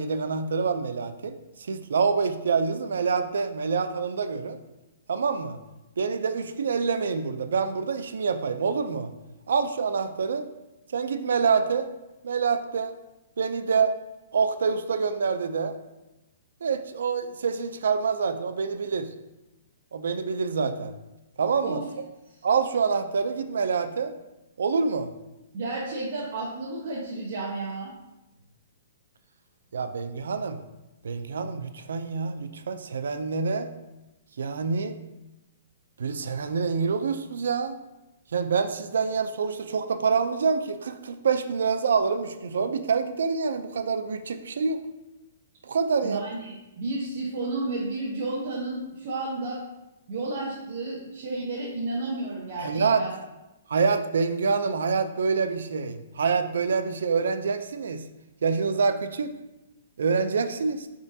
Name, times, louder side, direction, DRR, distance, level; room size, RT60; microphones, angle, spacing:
voice 1, 0.0-4.6 5.1-5.6 6.0-9.1 9.5-10.5 10.9-11.9 12.2-13.0 13.4-13.9 14.3-15.8 16.6-19.1 19.9-20.9 21.4-21.8 22.4-24.1 24.6-25.1 29.7-30.6 31.0-33.7 34.4-35.0 36.0-37.8 38.3-44.8 45.6-46.2 52.6-53.0 53.7-58.0 58.4-59.3 60.0-60.9, right 5 dB, 80° right, 9 dB, 0.4 m, -26 dB
voice 2, 25.5-27.9 46.0-49.6 50.1-53.1, right 2 dB, 40° right, -4 dB, 0.7 m, -32 dB
4.9 x 3.6 x 2.7 m, 0.99 s
hypercardioid pair, 175°, 0 cm